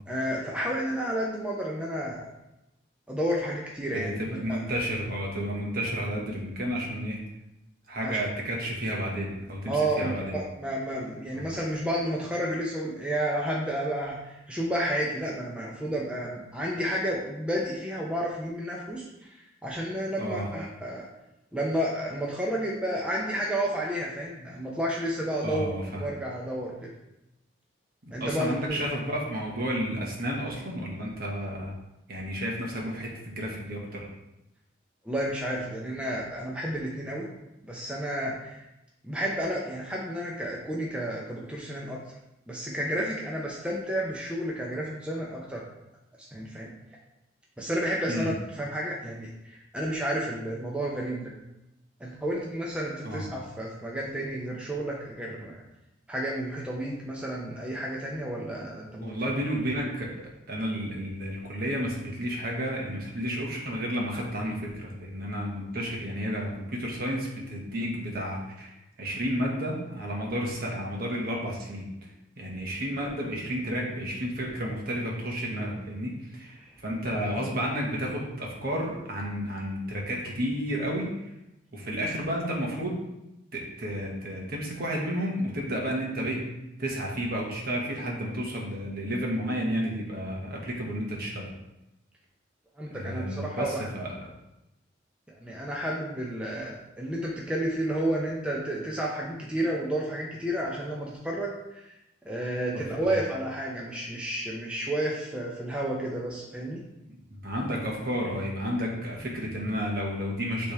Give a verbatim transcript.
آآ فاحاول إن أنا على قد ما أقدر إن أنا أدوّر في حاجات كتيرة ت يعني. تبقى منتشر آه، تبقى منتشر على قدر الإمكان عشان إيه، حاجة عشان تكاتش فيها بعدين أو تمسك آه، فيها م بعدين. ما ما يعني مثلًا مش بعد ما أتخرّج ولسه أقول ياه هابدأ بقى أشوف بقى حياتي، لأ، ده أنا المفروض أبقى عندي حاجة بادئ فيها وباعرف أجيب منها فلوس، عشان لمّا آه، أ لمّا أمّا أتخرّج يبقى عندي حاجة أقف عليها فاهم، ما أطلعش لسه بقى أدوّر آه، فاهمك. وأرجع أدوّر وكده. أنت أنت بقى أصلًا عندك المفروض شغف بقى في موضوع الأسنان أصلًا والّا أنت يعني شايف نفسك بقى في حتة الجرافيك دي أكتر؟ والله مش عارف، يعني أنا أنا باحب الاتنين أوي، بس أنا باحب أنا يعني حابب إن أنا ك كوني ك كدكتور سنان أكتر، بس كجرافيك أنا باستمتع بالشغل كجرافيك designer أكتر من أسنان فاهم، بس أنا باحب أسنان إمم. أكتر فاهم حاجة؟ يعني أنا مش عارف ال الموضوع الغريب ده، أنت حاولت مثلًا ت آه. تسعى في في مجال تاني غير شغلك، غير حاجة محيطة بيك مثلًا أي حاجة تانية والّا أنت والله مكتفي بيني بالاتنين؟ وبينك أنا ال ال الكلية ما سابتليش حاجة، يعني ما سابتليش أوبشن غير لما خدت عنه فكرة، لأن أنا منتشر يعني هي كمبيوتر ساينس بتديك بتاع عشرين مادة على مدار السنة على مدار الأربع سنين، يعني عشرين مادة ب عشرين تراك ب عشرين فكرة مختلفة بتخش دماغك فاهمني؟ فأنت غصب عنك بتاخد أفكار عن عن تراكات كتير قوي، وفي الآخر بقى أنت المفروض ت- ت- ت- تمسك واحد منهم وتبدأ بقى إن أنت إيه تسعى فيه بقى وتشتغل فيه لحد ما توصل ل- لليفل معين يعني بيبقى ابليكابل ان انت تشتغل. فهمتك، أنا آه بصراحة بس ف باح يعني أنا حابب ال اللي أنت بتتكلم فيه، اللي هو إن أنت ت تسعى في حاجات كتيرة وتدوّر في حاجات كتيرة عشان لمّا تتخرّج آآ تبقى واقف اه على حاجة، مش مش مش واقف في الهوا كده بس، فاهمني؟ عندك افكار اه يبقى عندك فكره ان انا لو لو دي ما اشتغل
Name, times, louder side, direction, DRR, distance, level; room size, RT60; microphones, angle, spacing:
voice 1, 0.1-2.3 3.1-4.6 8.0-8.2 9.7-21.1 21.5-25.7 26.0-26.9 28.1-28.8 35.0-37.3 37.6-38.6 39.0-42.0 42.5-45.6 46.3-46.7 47.6-51.3 52.0-55.6 56.1-59.1 76.6-76.7 92.8-93.9 95.4-101.9 102.2-106.8, right 1 dB, 5° right, -3 dB, 0.7 m, -31 dB
voice 2, 3.9-7.2 7.9-10.4 11.3-11.5 20.2-20.5 25.4-26.0 28.2-31.7 32.1-34.1 48.1-48.3 53.0-53.2 59.0-60.1 60.5-68.7 69.0-71.9 72.4-81.1 81.7-83.0 83.5-86.4 86.8-91.5 92.9-94.3 102.7-103.2 107.1-110.7, equal, 50° right, -2 dB, 1.5 m, -31 dB
9.4 x 3.5 x 3.4 m, 0.90 s
head